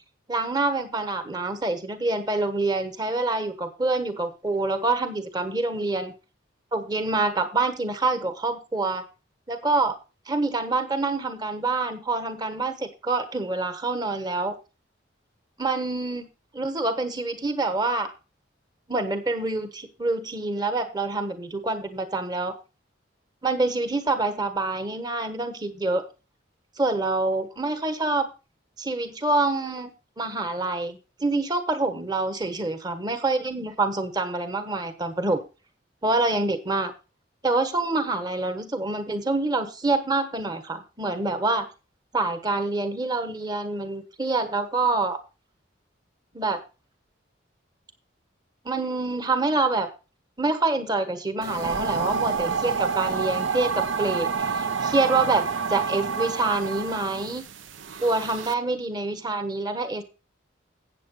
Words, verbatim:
ล้างหน้าแปรงฟันอาบน้ำใส่ชุดนักเรียนไปโรงเรียนใช้เวลาอยู่กับเพื่อนอยู่กับครูแล้วก็ทำกิจกรรมที่โรงเรียนตกเย็นมากลับบ้านกินข้าวอยู่กับครอบครัวแล้วก็ถ้ามีการบ้านก็นั่งทำการบ้านพอทำการบ้านเสร็จก็ถึงเวลาเข้านอนแล้วมันรู้สึกว่าเป็นชีวิตที่แบบว่าเหมือนมันเป็นรูรูทีนแล้วแบบเราทำแบบนี้ทุกวันเป็นประจำแล้วมันเป็นชีวิตที่สบายๆง่ายๆไม่ต้องคิดเยอะส่วนเราไม่ค่อยชอบชีวิตช่วงมหาลัยจริงๆช่วงประถมเราเฉยๆค่ะไม่ค่อยได้มีความทรงจำอะไรมากมายตอนประถมเพราะว่าเรายังเด็กมาก แต่ว่าช่วงมหาลัยเรารู้สึกว่ามันเป็นช่วงที่เราเครียดมากไปหน่อยค่ะเหมือนแบบว่าสายการเรียนที่เราเรียนมันเครียดแล้วก็แบบมันทำให้เราแบบไม่ค่อยเอนจอยกับชีวิตมหาลัยเท่าไหร่เพราะว่ามัวแต่เครียดกับการเรียนเครียดกับเกรดเครียดว่าแบบจะ F วิชานี้ไหมกลัวทำได้ไม่ดีในวิชานี้แล้วถ้า F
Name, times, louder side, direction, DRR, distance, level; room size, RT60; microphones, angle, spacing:
voice 1, 0.3-6.1 6.7-9.0 9.5-10.0 10.3-14.6 15.6-16.3 16.5-18.1 18.9-22.5 23.4-26.0 26.8-28.3 28.8-29.9 30.2-35.4 36.0-36.9 37.4-41.7 42.1-45.2 46.3-46.6 48.6-49.9 50.4-57.4 58.0-60.0, right 3 dB, 20° right, 9 dB, 1.2 m, -26 dB
sound 1, 51.4-58.5, right 5 dB, 75° right, 0.7 m, -28 dB
8.1 x 7.8 x 5.4 m, 0.31 s
head